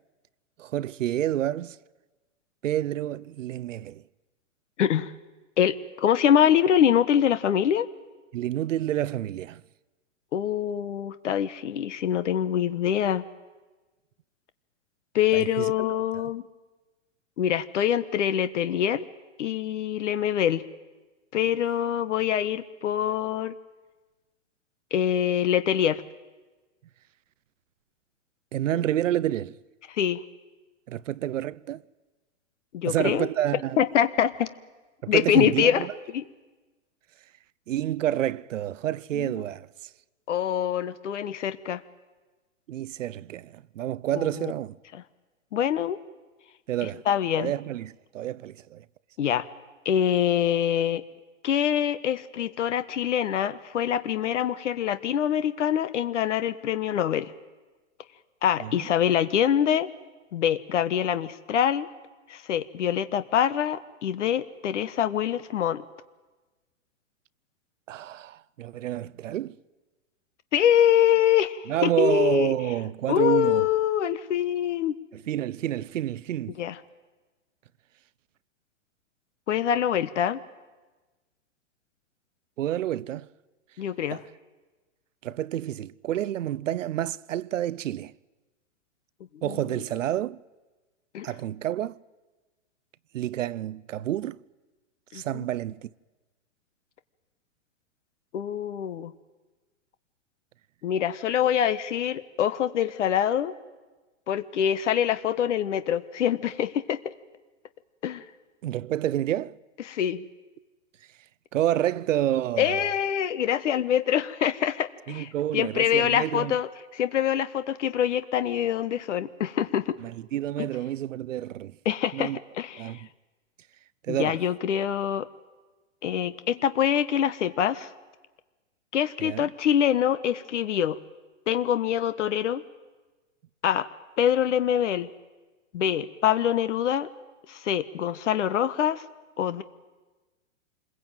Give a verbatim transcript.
Jorge Edwards, Pedro Lemebel. El, ¿Cómo se llamaba el libro? ¿El inútil de la familia? El inútil de la familia. Uh, está difícil, no tengo idea. Pero, mira, estoy entre Letelier y Lemebel, pero voy a ir por eh, Letelier. Hernán Rivera Letelier. Sí. ¿Respuesta correcta? Yo o sea, creo. Respuesta, respuesta definitiva. Sí. Incorrecto. Jorge Edwards. Oh, no estuve ni cerca. Ni cerca. Vamos cuatro a cero aún. Bueno, está bien. Todavía es paliza, todavía es paliza, todavía es paliza. Ya. Eh, ¿Qué escritora chilena fue la primera mujer latinoamericana en ganar el premio Nobel? A. Isabel Allende. B. Gabriela Mistral. C. Violeta Parra. Y D. Teresa Wills Montt. ¿Gabriela Mistral? ¡Sí! ¡Vamos! cuatro uno. Uh, al fin. Al fin, al fin, al fin, al fin. Ya. ¿Puedes darlo vuelta? ¿Puedo darlo vuelta? Yo creo. Ah. Respuesta difícil. ¿Cuál es la montaña más alta de Chile? ¿Ojos del Salado? ¿Aconcagua? ¿Licancabur? ¿San Valentín? Uh. Mira, solo voy a decir Ojos del Salado porque sale la foto en el metro, siempre. ¿Respuesta definitiva? Sí. Correcto. ¡Eh! Gracias al metro. Cinco, siempre veo las fotos, siempre veo las fotos que proyectan y de dónde son. Maldito metro, me hizo perder. Ya, yo creo. Eh, esta puede que la sepas. ¿Qué escritor ¿Ya? chileno escribió Tengo miedo torero? A. Pedro Lemebel. B. Pablo Neruda. C. Gonzalo Rojas. O D.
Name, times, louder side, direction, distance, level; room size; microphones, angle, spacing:
voice 1, 0.6-1.8 2.6-4.0 8.3-9.6 15.3-15.7 16.1-16.2 28.5-29.6 30.9-31.8 32.8-33.8 35.0-35.9 37.7-39.7 42.7-44.8 46.7-47.0 47.3-48.8 58.6-58.9 67.9-69.6 71.7-73.7 75.1-76.6 82.6-83.3 84.1-84.2 85.2-88.1 89.4-90.4 91.2-92.0 93.1-94.4 95.1-95.9 108.6-109.6 111.5-112.9 115.1-116.6 120.0-121.8 122.1-122.4 122.8-123.1 124.0-124.4 129.2-129.5, right 12 dB, 80° right, 0.8 m, -29 dB
voice 2, 4.8-5.1 5.6-7.9 10.3-13.2 15.1-16.4 17.4-19.1 19.4-20.6 21.3-23.5 24.9-26.0 29.9-30.2 32.7-33.3 33.8-34.5 35.1-35.9 36.1-36.2 39.1-39.4 40.3-41.8 44.2-44.5 44.9-45.0 45.5-46.0 47.0-47.5 49.2-49.4 49.8-51.0 51.4-57.3 58.4-59.9 60.3-61.9 62.3-65.8 70.5-72.5 73.1-75.0 76.6-76.8 79.5-80.4 83.8-84.2 89.4-89.5 91.1-91.3 95.1-95.5 98.3-99.1 100.8-103.5 104.3-107.1 108.0-108.2 109.9-110.2 112.6-119.9 120.6-120.7 121.8-122.9 124.1-125.2 126.0-127.9 128.9-131.0 131.5-132.6 133.6-133.9 134.2-135.1 135.7-137.1 137.5-139.0 139.4-139.6, left 10 dB, 70° left, 1.3 m, -25 dB
27.5 x 21.5 x 9.0 m
hypercardioid pair, 150°, 37 cm